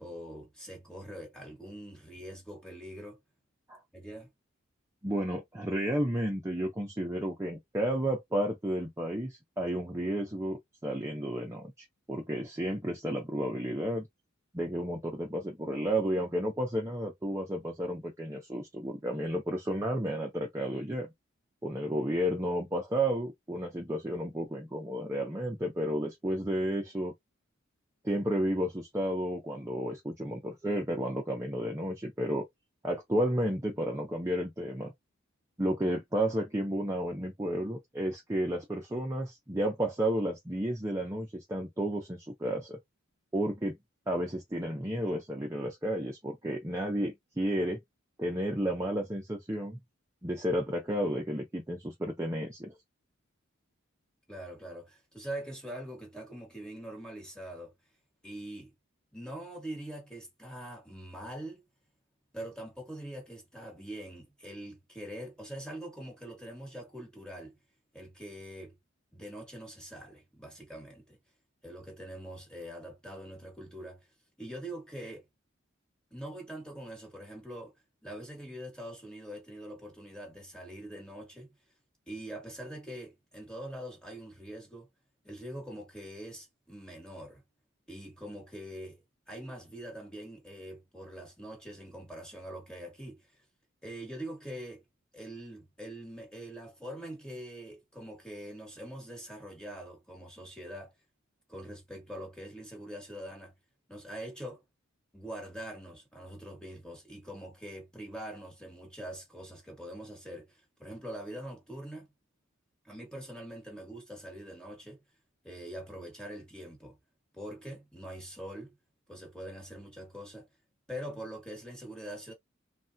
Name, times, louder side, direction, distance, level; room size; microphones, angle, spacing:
voice 1, 0.0-3.2 3.9-4.3 54.3-57.7 58.2-58.7 59.1-61.6 62.3-67.6 67.9-68.8 69.1-71.2 71.6-74.1 74.4-75.3 76.1-77.7 78.0-81.5 82.1-84.9 85.2-87.4 87.9-93.4 93.8-94.8 95.1-100.9 101.5-103.5 103.9-104.6 105.1-112.1 112.8-115.0 115.4-117.0 117.3-118.7 119.1-120.5 120.9-122.3, right 1 dB, 5° left, 1.2 m, -43 dB
voice 2, 5.0-11.7 12.1-14.1 14.5-21.1 21.6-27.1 28.0-32.5 32.8-34.9 35.6-42.8 43.3-43.7 44.1-47.8 48.2-49.8 50.2-52.7, right 1 dB, 15° right, 0.5 m, -32 dB
3.3 x 2.2 x 2.6 m
head